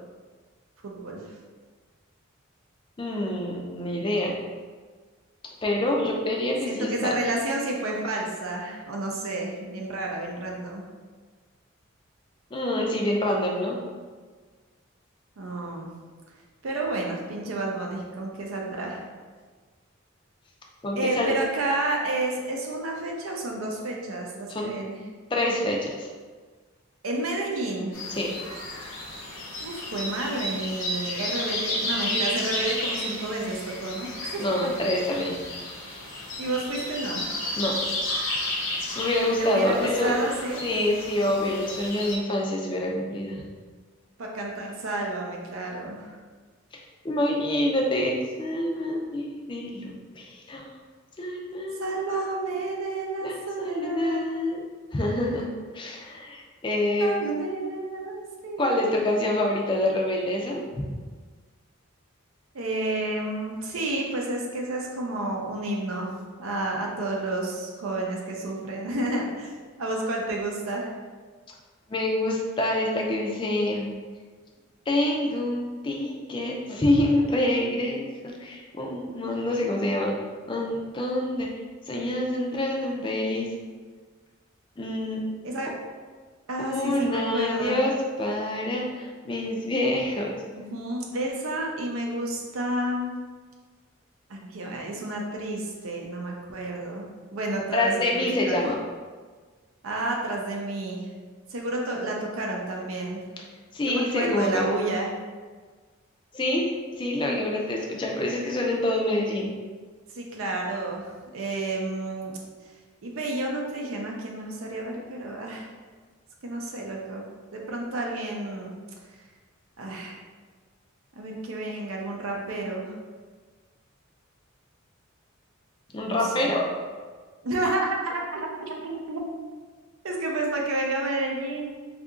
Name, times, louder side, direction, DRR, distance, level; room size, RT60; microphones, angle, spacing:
voice 1, 0.8-1.2 6.6-10.8 15.4-15.9 16.6-19.0 20.9-25.0 27.0-28.0 29.6-34.7 36.4-37.3 39.4-40.7 44.2-46.1 51.8-54.5 57.0-58.9 62.5-66.1 66.4-69.5 69.8-70.9 85.4-85.7 86.5-87.8 90.5-93.1 94.3-97.1 97.3-98.6 99.8-101.1 101.5-103.2 103.8-105.1 110.1-112.3 113.0-115.7 116.4-117.2 117.5-118.7 119.8-120.1 121.2-122.9 126.1-126.5 127.4-129.2 130.0-131.7, right 2 dB, 85° right, -1 dB, 0.6 m, -30 dB
voice 2, 3.0-4.3 5.6-7.2 12.5-13.8 20.8-21.3 24.5-24.7 25.3-26.1 28.1-28.3 34.4-35.4 37.6-37.8 38.7-40.1 40.6-43.4 46.7-50.7 51.2-51.9 53.2-54.6 54.9-55.5 55.7-57.1 58.6-60.6 71.9-73.9 74.9-80.1 80.5-81.5 81.9-83.5 84.8-85.2 86.6-87.9 88.2-90.4 97.7-98.8 103.7-104.7 106.3-106.7 107.0-109.5 125.9-126.6, left 1 dB, 25° left, -1 dB, 0.4 m, -26 dB
sound 1, 27.9-42.2, left 1 dB, 65° left, 0.7 m, -32 dB
2.7 x 2.5 x 3.6 m, 1.5 s
head